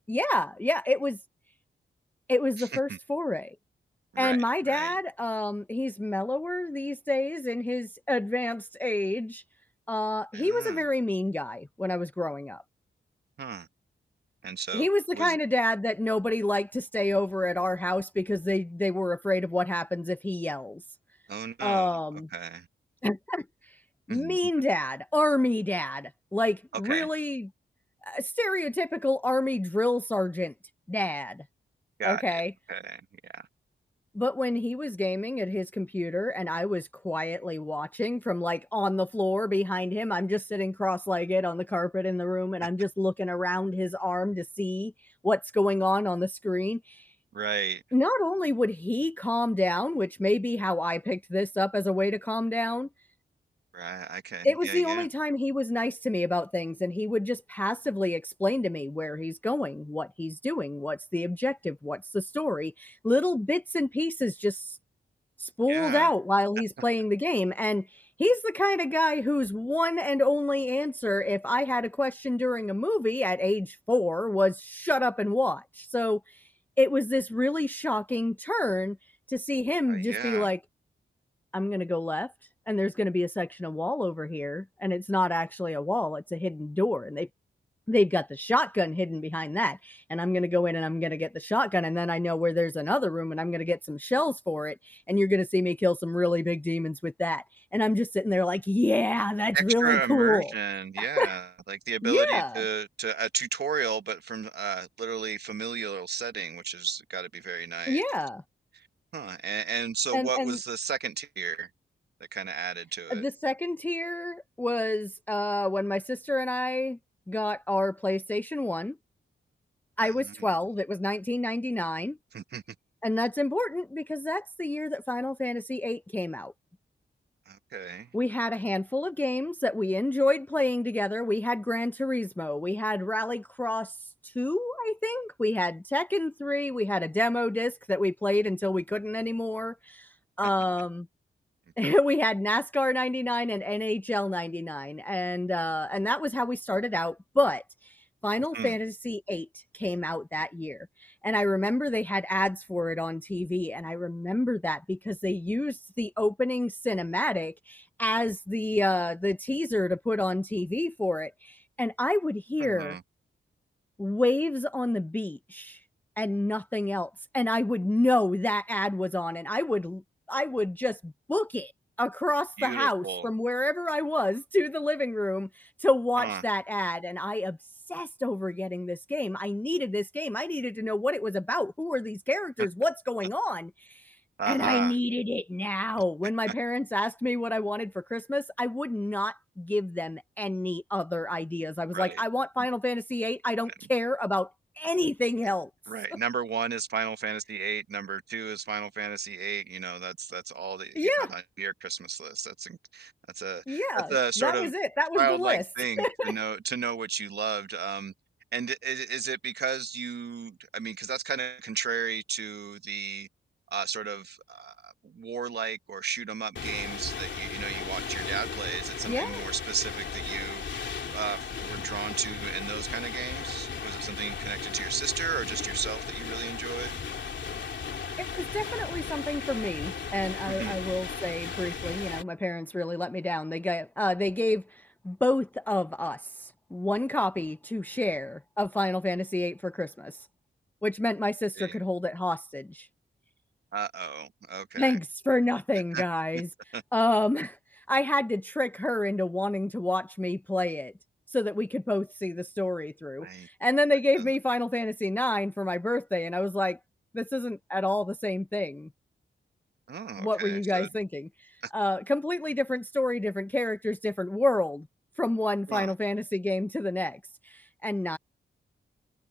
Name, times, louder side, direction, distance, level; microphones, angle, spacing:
voice 1, 0.1-1.2 2.3-3.5 4.2-9.4 9.9-12.6 14.7-20.8 21.6-22.3 23.0-23.8 24.1-27.5 28.0-30.5 30.9-31.4 32.0-32.5 34.1-44.9 45.2-47.1 47.9-52.9 54.4-64.8 65.4-76.5 76.8-79.0 79.3-80.6 81.5-82.3 82.7-87.3 87.9-100.5 101.0-101.3 102.0-102.6 107.9-108.4 110.1-110.6 113.1-117.0 117.3-119.0 120.0-122.2 123.0-126.5 128.1-141.1 141.8-163.0 164.0-165.8 166.2-170.0 170.3-171.7 172.0-177.6 177.9-184.2 184.5-194.5 194.8-195.7 201.0-201.3 203.7-204.1 204.4-205.6 206.0-206.3 219.1-219.4 228.2-240.3 240.8-242.9 244.8-246.5 246.9-250.9 251.3-256.8 257.1-258.9 260.2-264.9 265.2-268.2, left 1 dB, 10° left, 0.4 m, -28 dB
voice 2, 2.6-3.0 4.1-4.9 10.3-10.8 13.4-13.7 14.4-14.9 15.1-15.4 21.3-22.0 22.3-22.7 24.1-24.4 26.8-27.1 32.0-32.4 32.7-33.0 33.3-33.5 42.6-42.7 47.3-47.8 53.7-55.1 65.7-66.1 79.9-80.5 99.5-108.0 108.8-108.9 109.1-111.7 112.3-113.2 120.0-120.1 122.3-122.6 127.5-128.1 141.8-141.9 148.5-148.8 162.6-163.0 172.6-173.3 176.2-176.4 184.4-185.0 191.9-192.2 195.9-204.7 205.1-208.1 208.5-213.3 213.7-227.0 230.4-230.8 241.6-241.8 243.7-245.0 245.9-246.0 246.7-246.8 253.2-253.5 254.1-254.2 259.9-260.9 261.6-261.7 265.7-265.9, right 6 dB, 55° right, 1.0 m, -33 dB
sound 1, 216.6-232.2, left 6 dB, 65° left, 3.2 m, -36 dB
wide cardioid pair, 125°, 20 cm